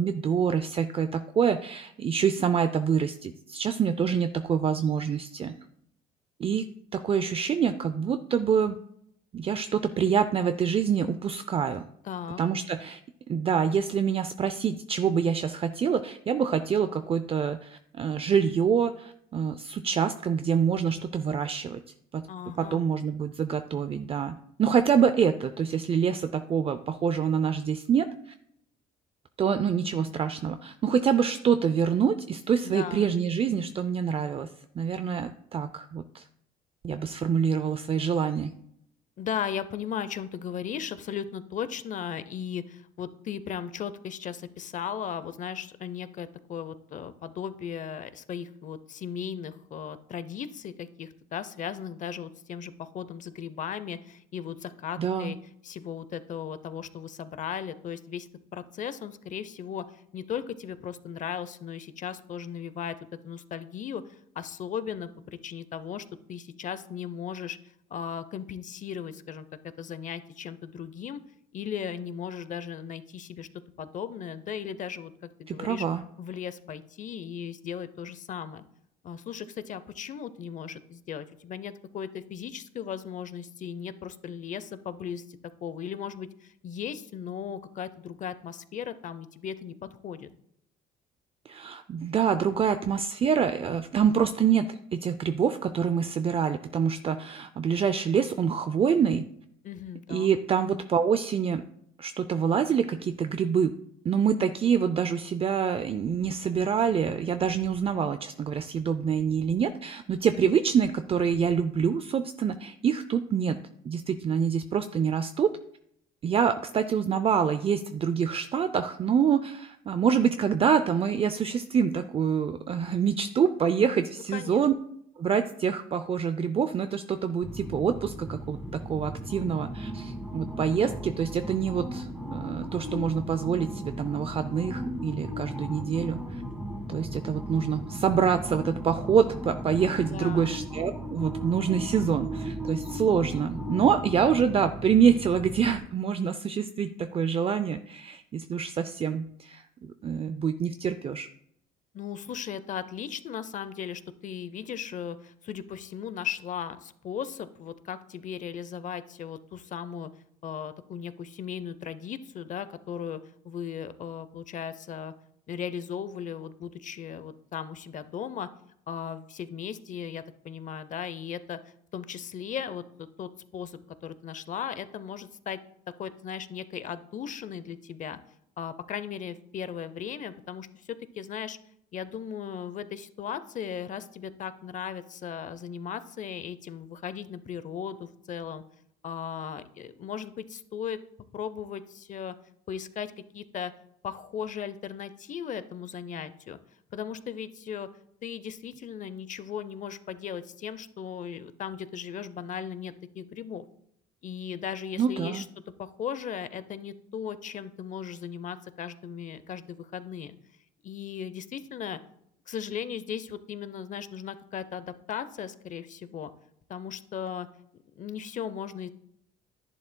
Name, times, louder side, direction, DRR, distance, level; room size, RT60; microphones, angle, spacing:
voice 1, 0.0-5.6 6.4-6.6 6.9-8.8 9.3-11.8 12.4-13.0 13.3-21.8 22.1-22.3 22.6-28.3 29.4-34.5 34.8-36.3 36.8-38.5 55.0-55.4 75.5-76.0 91.5-99.3 100.1-101.6 102.0-103.7 104.0-113.6 113.8-115.5 116.2-124.7 125.2-136.4 136.9-151.3 205.0-205.4, right 7 dB, 35° right, 10 dB, 0.5 m, -26 dB
voice 2, 12.0-12.4 22.3-22.9 32.6-33.1 39.2-55.4 55.6-63.0 63.2-67.6 67.9-71.2 71.5-73.5 73.8-75.9 76.2-78.6 79.0-90.3 99.6-100.3 124.3-124.7 140.1-140.6 151.9-160.1 160.4-165.1 165.5-168.5 168.9-171.6 171.9-175.6 176.0-178.2 178.6-181.6 181.9-188.6 189.0-191.0 191.3-192.3 192.7-193.7 194.0-196.6 196.9-197.9 198.2-203.6 204.2-205.5 205.8-210.3 210.8-212.0 212.5-216.3 216.7-217.5 217.9-218.9, left 8 dB, 50° left, 14 dB, 0.7 m, -37 dB
sound 1, 127.4-145.8, equal, 5° right, 1.8 m, -36 dB
11.5 x 10.5 x 2.2 m, 0.71 s
cardioid pair, 110°, 17 cm